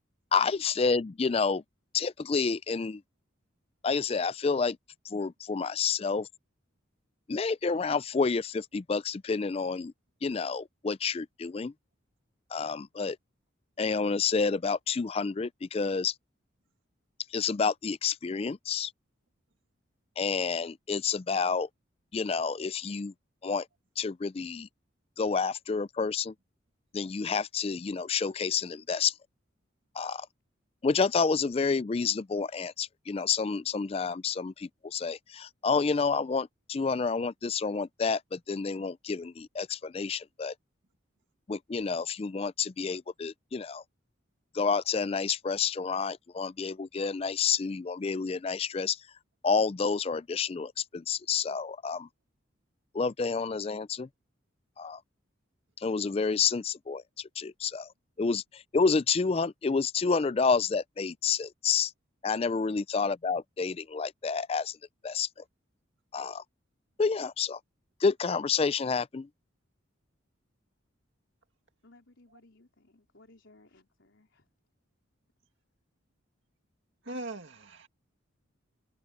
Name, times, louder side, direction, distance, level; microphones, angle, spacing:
voice 1, 0.3-1.6 1.9-3.0 3.8-4.8 5.1-6.3 7.3-9.9 10.2-11.7 12.5-13.2 13.8-16.1 17.3-18.9 20.2-21.7 22.1-23.1 23.4-23.7 24.0-24.7 25.2-26.3 26.9-29.1 30.0-30.3 30.8-40.5 41.5-43.8 44.5-49.0 49.4-52.1 52.9-54.1 54.8-55.0 55.8-57.9 58.2-61.9 62.2-64.8 65.0-65.3 66.1-66.4 67.0-67.6 68.0-69.3, left 5 dB, 30° left, 0.3 m, -29 dB
voice 2, 71.8-74.5, left 2 dB, 70° left, 4.1 m, -60 dB
voice 3, 77.0-77.9, right 2 dB, 70° right, 2.1 m, -40 dB
head